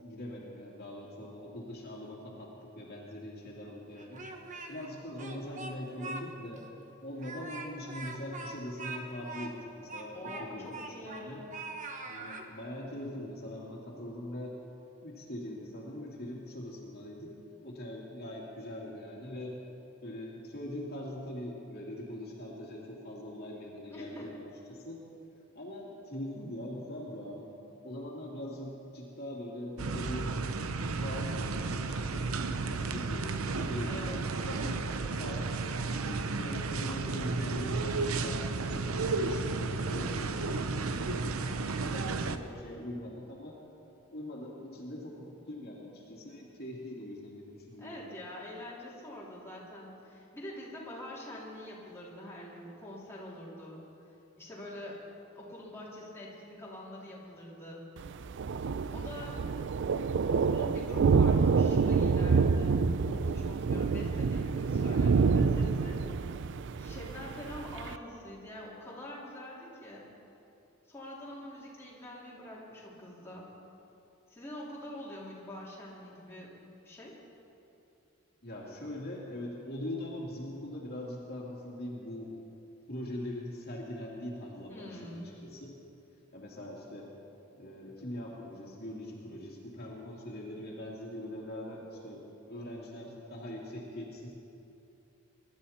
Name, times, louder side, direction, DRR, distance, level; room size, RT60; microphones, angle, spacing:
voice 1, 0.0-4.3 4.7-6.6 7.0-11.4 12.0-14.5 15.0-17.3 17.6-19.5 20.0-25.0 25.5-27.5 27.8-30.3 30.9-34.0 34.4-34.8 35.2-35.4 36.0-38.4 38.7-43.5 44.1-48.1 78.4-82.4 82.9-85.7 86.3-87.1 87.6-94.3, left 1 dB, 50° left, -4 dB, 2.5 m, -42 dB
Speech, 3.9-4.9 5.2-6.2 6.6-6.7 7.2-11.3 11.5-12.5, right 3 dB, 35° right, 1.2 m, -42 dB
voice 2, 10.1-11.5 23.9-24.4 33.9-35.1 47.8-53.8 54.4-55.1 55.3-57.8 58.9-59.4 60.3-62.8 63.0-66.0 66.8-70.1 70.9-73.5 74.3-76.5 76.8-77.2 84.7-85.2, left 1 dB, 10° left, -7 dB, 2.9 m, -45 dB
sound 1, 29.8-42.4, right 3 dB, 90° right, 0.7 m, -33 dB
Thunder, 58.0-68.0, right 5 dB, 60° right, 0.4 m, -27 dB
24.0 x 12.0 x 4.3 m, 2.9 s
head